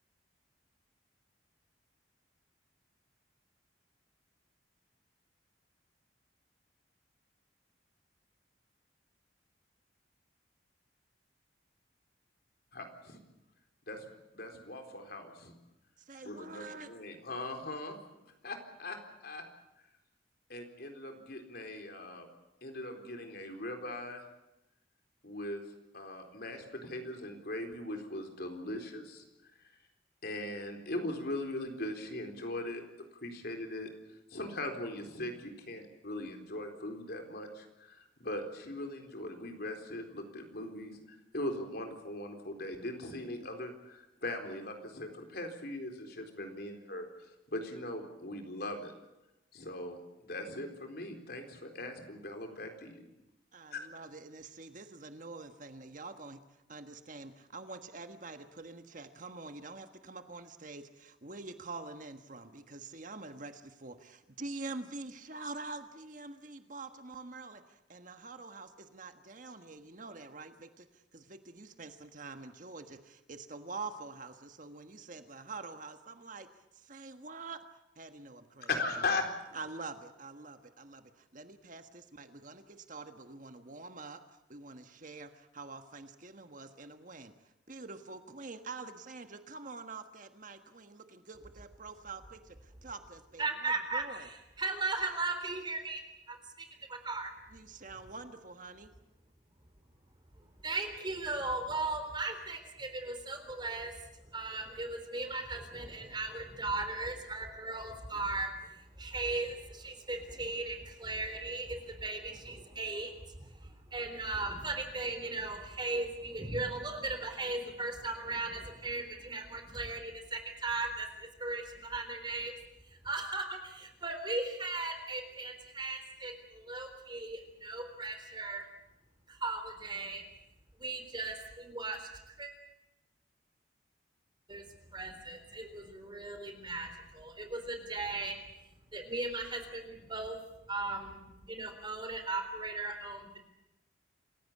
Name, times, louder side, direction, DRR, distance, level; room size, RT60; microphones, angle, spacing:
voice 1, 12.7-13.2 13.9-14.1 14.3-15.5 16.2-18.0 18.4-19.4 20.5-22.3 22.6-24.2 25.2-25.6 25.9-29.2 30.2-32.8 33.2-33.9 34.3-41.0 41.3-48.9 49.5-53.1 53.7-53.8 78.7-79.2, left 2 dB, 60° left, 5 dB, 4.1 m, -39 dB
voice 2, 16.0-16.9 53.5-56.4 56.7-77.6 77.9-78.7 79.0-79.2 79.5-84.2 84.5-87.3 87.7-94.3 97.5-98.9, right 3 dB, 45° right, 8 dB, 1.4 m, -46 dB
voice 3, 93.4-97.3 100.6-104.0 104.3-122.5 122.8-128.6 129.3-130.2 130.8-132.5 134.5-134.7 134.9-138.4 138.9-140.4 140.7-143.4, right 3 dB, 25° right, 7 dB, 3.8 m, -37 dB
27.5 x 16.5 x 8.7 m, 0.96 s
head